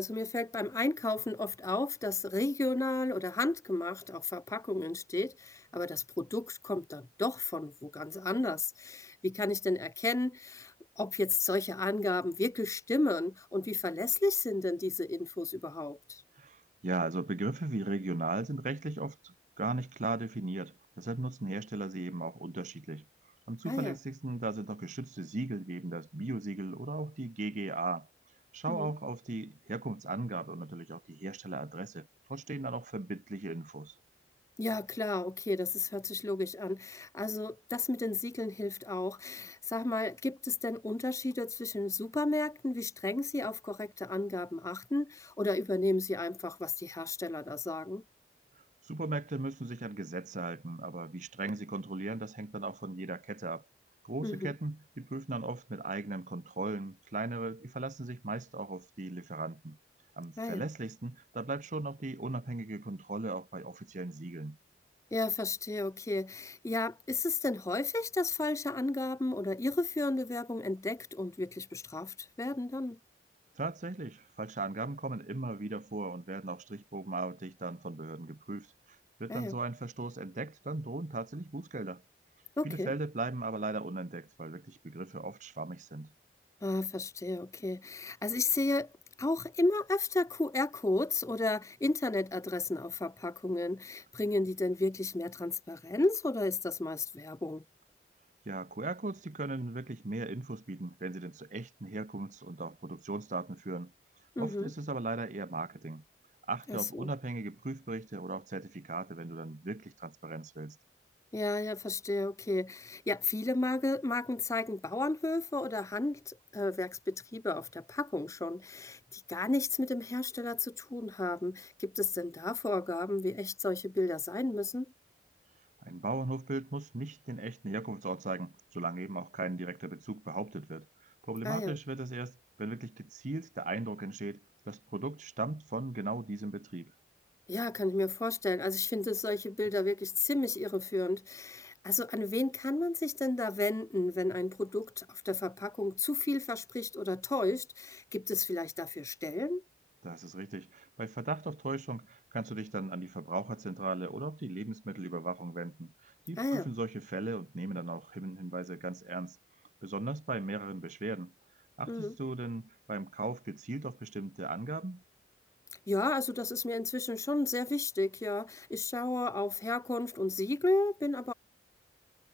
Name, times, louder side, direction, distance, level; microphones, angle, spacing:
voice 1, 0.0-16.2 23.6-23.9 28.7-28.9 34.6-48.0 54.2-54.5 60.4-60.6 65.1-73.0 79.3-79.6 82.6-82.9 86.6-88.9 89.2-97.6 104.4-104.7 106.7-107.1 111.3-124.9 131.4-131.7 137.5-149.6 156.4-156.7 161.9-162.1 165.9-171.3, left 2 dB, 15° left, 0.4 m, -33 dB
voice 2, 16.4-23.1 23.5-28.1 28.5-33.9 48.8-53.6 54.0-59.8 60.2-64.6 73.6-78.7 79.2-82.0 82.6-86.1 98.5-103.9 104.4-106.0 106.5-110.8 125.8-136.9 150.0-159.4 159.8-161.3 161.8-165.0, right 2 dB, 45° right, 0.9 m, -38 dB
head